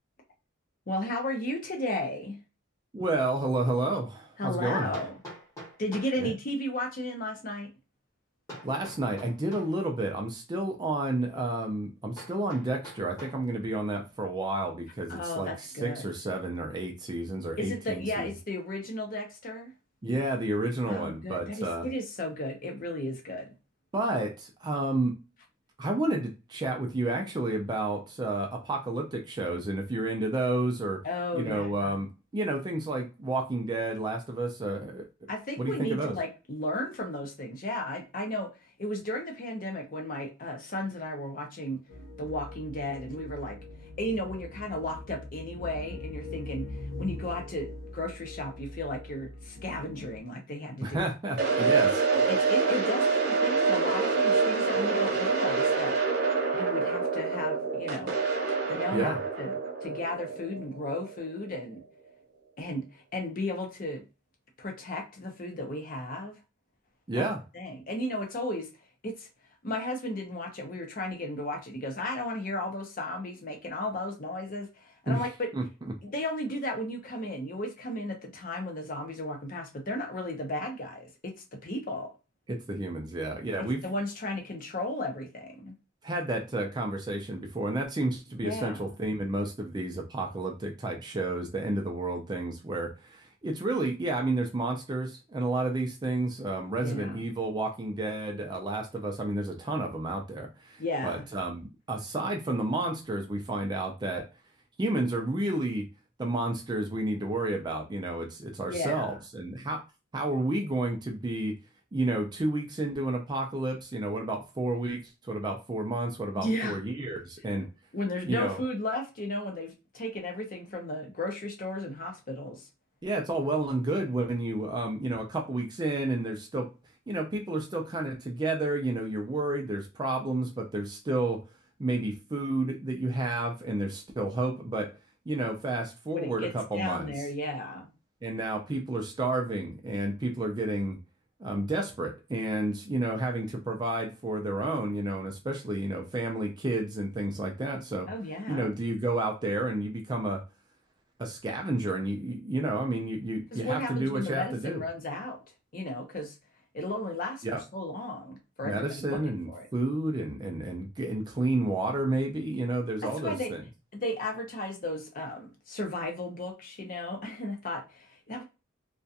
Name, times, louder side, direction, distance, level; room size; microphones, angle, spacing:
voice 1, 0.9-2.4 4.4-5.1 5.8-7.7 15.1-16.1 17.6-19.7 20.9-23.5 31.0-32.0 35.3-38.5 38.8-41.8 42.2-43.6 44.0-47.7 47.9-51.1 52.3-55.9 56.5-58.1 58.7-59.6 59.8-61.8 62.6-64.0 64.6-66.4 67.1-67.3 67.5-68.7 69.0-69.3 69.6-75.5 76.0-82.1 83.6-85.7 88.4-88.8 96.8-97.3 100.8-101.3 108.6-109.1 116.4-116.8 117.9-122.7 136.1-137.9 148.1-148.7 153.5-155.4 155.7-156.3 156.7-159.7 163.0-163.5 163.9-168.4, left 1 dB, 45° left, 0.6 m, -34 dB
voice 2, 2.9-4.9 6.2-6.3 8.6-15.5 15.8-18.3 20.0-21.9 23.9-25.2 25.8-31.0 31.3-35.0 35.6-36.1 50.8-52.3 58.9-59.2 67.1-67.4 75.1-75.2 75.5-75.9 82.5-83.8 86.0-104.3 104.8-105.9 106.2-109.8 110.1-111.5 111.9-117.7 118.2-118.6 123.0-126.7 127.1-131.4 131.8-134.9 135.3-137.1 138.2-141.0 141.4-148.1 148.5-150.4 151.2-154.8 157.4-157.6 158.6-163.6, right 2 dB, 20° right, 0.3 m, -31 dB
Hammer, 4.9-6.2 8.5-9.8 12.2-13.4, equal, 15° left, 1.0 m, -45 dB
sound 1, 41.9-50.2, left 2 dB, 90° left, 0.6 m, -42 dB
sound 2, 51.4-61.4, right 4 dB, 50° right, 0.7 m, -26 dB
2.4 x 2.2 x 2.6 m
head